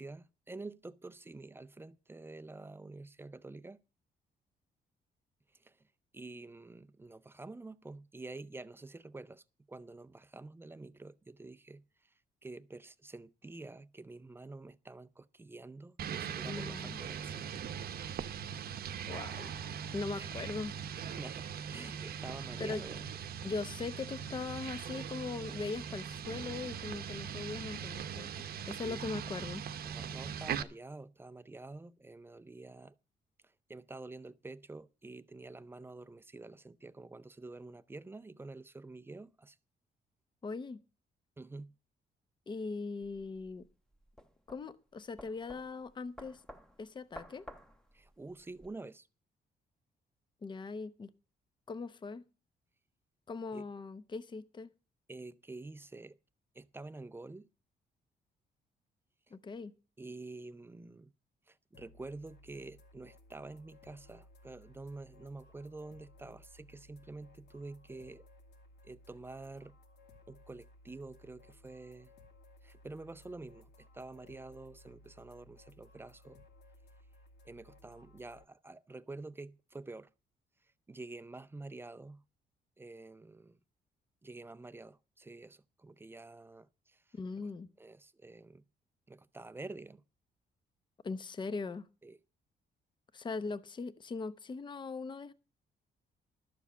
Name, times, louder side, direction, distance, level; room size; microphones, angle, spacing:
voice 1, 0.0-3.8 5.6-5.8 6.1-12.1 12.4-17.7 20.2-20.3 21.2-23.1 28.8-29.0 29.8-32.9 33.7-39.6 41.4-41.7 47.9-49.1 53.5-53.7 55.1-56.2 56.5-57.5 60.0-61.1 61.5-68.2 68.8-69.7 70.3-72.1 72.6-76.4 77.4-80.1 80.9-82.2 82.8-83.6 84.2-87.0 87.4-87.5 87.8-88.6 89.1-90.0 92.0-92.2, right 2 dB, 15° right, 0.5 m, -48 dB
sound 1, 16.0-30.6, right 8 dB, 65° right, 0.9 m, -41 dB
voice 2, 16.5-17.0 19.1-19.5 19.9-20.8 22.6-23.0 23.4-28.3 28.7-29.6 40.4-40.8 42.5-43.7 44.5-46.4 46.8-47.5 50.4-51.1 51.7-52.2 53.3-54.7 59.3-59.7 87.1-87.7 91.0-91.8 93.1-95.3, left 4 dB, 25° left, 0.7 m, -40 dB
sound 2, 43.0-48.7, equal, 5° left, 1.1 m, -53 dB
sound 3, 61.7-78.4, left 1 dB, 85° left, 2.4 m, -60 dB
12.5 x 7.1 x 6.9 m
cardioid pair, 135°, 17 cm